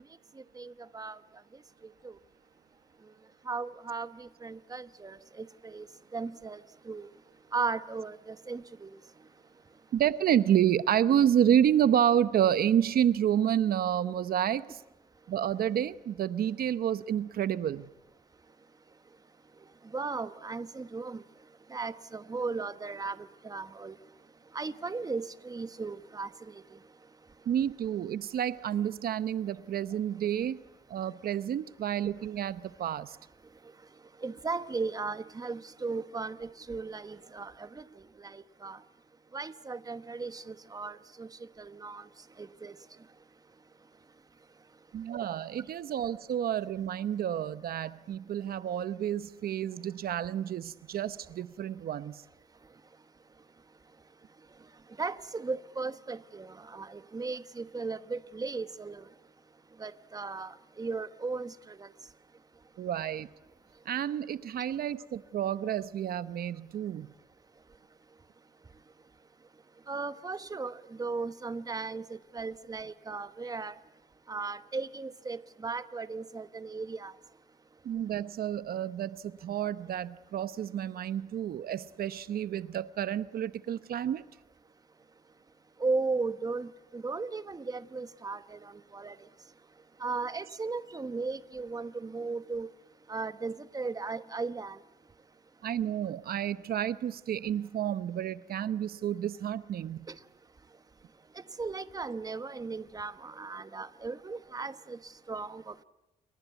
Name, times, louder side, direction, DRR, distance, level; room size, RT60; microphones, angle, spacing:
voice 1, 0.1-2.2 3.0-3.1 3.4-5.9 6.1-7.1 7.5-9.3 19.6-24.0 24.5-26.9 33.4-38.8 39.3-43.1 52.7-52.8 54.5-59.1 59.7-62.1 69.9-73.8 74.3-77.2 85.8-89.3 90.0-92.7 93.1-94.8 100.1-100.2 101.3-105.8, right 4 dB, 25° right, 12 dB, 1.1 m, -37 dB
voice 2, 9.9-14.8 15.3-17.9 27.5-30.6 30.9-33.2 44.9-52.2 62.8-63.3 63.9-67.1 77.8-84.2 95.6-100.1, right 10 dB, 70° right, 15 dB, 0.9 m, -29 dB
28.5 x 23.0 x 8.2 m, 0.97 s
cardioid pair, 125°, 16 cm